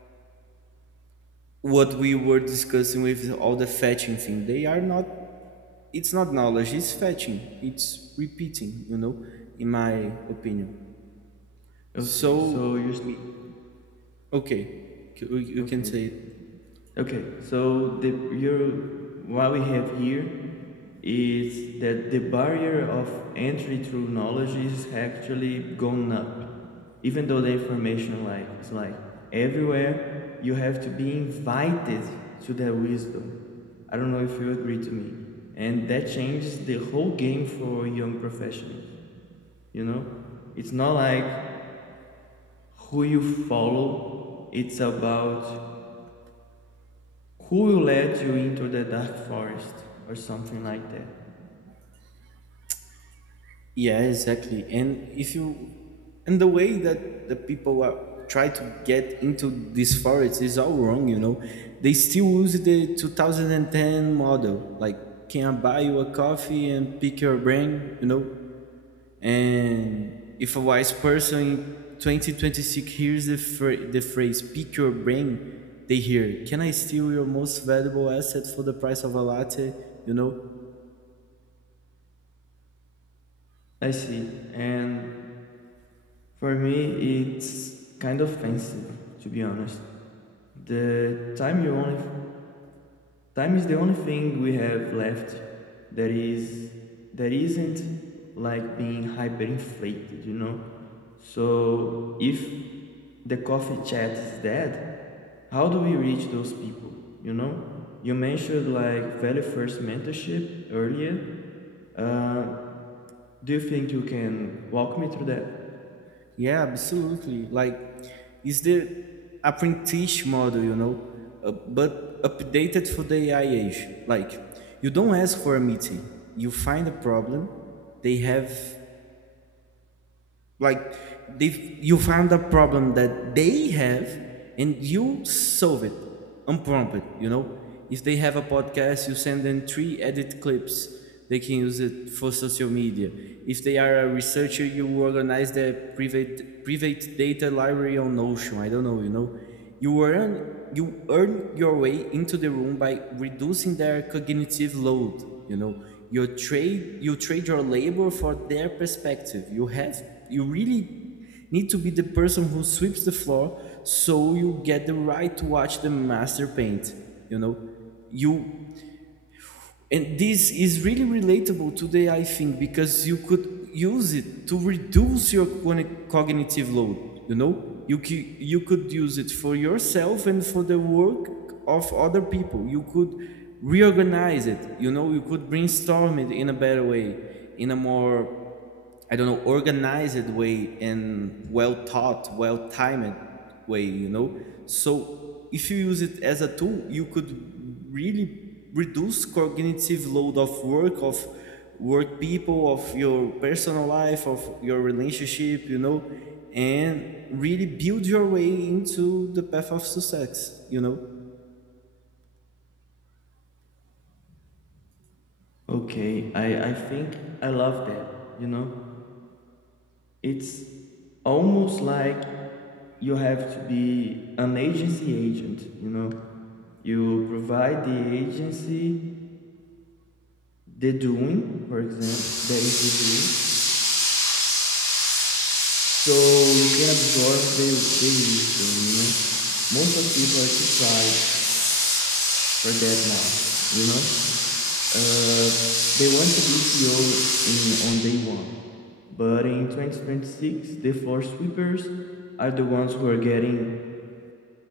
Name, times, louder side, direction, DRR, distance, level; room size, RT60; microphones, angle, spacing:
voice 1, 1.6-5.1 5.9-9.2 9.6-10.7 12.0-12.6 13.0-13.2 14.3-14.7 15.2-16.1 50.0-50.1 53.8-55.7 56.3-57.0 57.3-58.0 58.3-65.0 65.3-68.3 69.2-70.1 70.4-71.6 72.0-75.4 75.9-79.7 80.1-80.3 116.4-117.8 118.1-118.2 118.4-118.9 119.4-121.0 121.4-121.9 122.2-124.3 124.8-126.0 126.4-127.5 128.0-128.7 130.6-134.1 134.6-135.9 136.5-137.5 137.9-140.9 141.3-143.1 143.5-146.4 146.7-149.3 149.8-150.4 150.7-155.1 155.5-155.7 156.1-160.0 160.3-160.9 161.5-163.5 163.9-166.8 167.3-167.6 168.1-168.5 169.4-173.5 173.7-177.0 177.3-177.6 177.9-181.2 181.7-183.1 183.6-187.1 187.6-188.3 189.1-193.2 193.7-194.3 194.7-195.1 195.5-198.3 198.7-206.0 206.5-207.0 207.3-211.0, right 6 dB, 50° right, 13 dB, 0.4 m, -24 dB
voice 2, 11.9-13.0 15.6-16.0 17.0-18.8 19.2-20.3 21.0-26.3 27.0-29.0 29.3-30.0 30.4-33.3 33.9-35.1 35.6-38.8 39.7-40.1 40.6-41.3 42.8-44.0 44.5-45.6 47.4-49.7 50.1-51.1 83.8-85.1 86.4-87.7 88.0-88.9 89.2-89.8 90.5-92.0 93.4-95.4 95.9-96.6 97.1-97.9 98.4-100.6 101.2-101.9 102.2-102.5 103.2-104.8 105.5-106.9 107.2-107.6 108.0-110.4 110.7-111.2 111.9-112.5 113.4-115.5 191.4-191.5 215.7-218.0 218.4-218.7 220.2-220.6 221.2-222.2 223.0-226.1 226.8-229.0 230.8-233.3 235.7-239.1 239.7-241.2 242.6-243.4 243.7-244.1 244.9-245.5 245.9-248.5 249.1-251.9 252.4-253.7, left 2 dB, 40° left, 6 dB, 0.8 m, -25 dB
sound 1, 232.0-247.8, left 1 dB, 15° left, 3.8 m, -23 dB
18.5 x 15.5 x 3.1 m, 2.5 s
head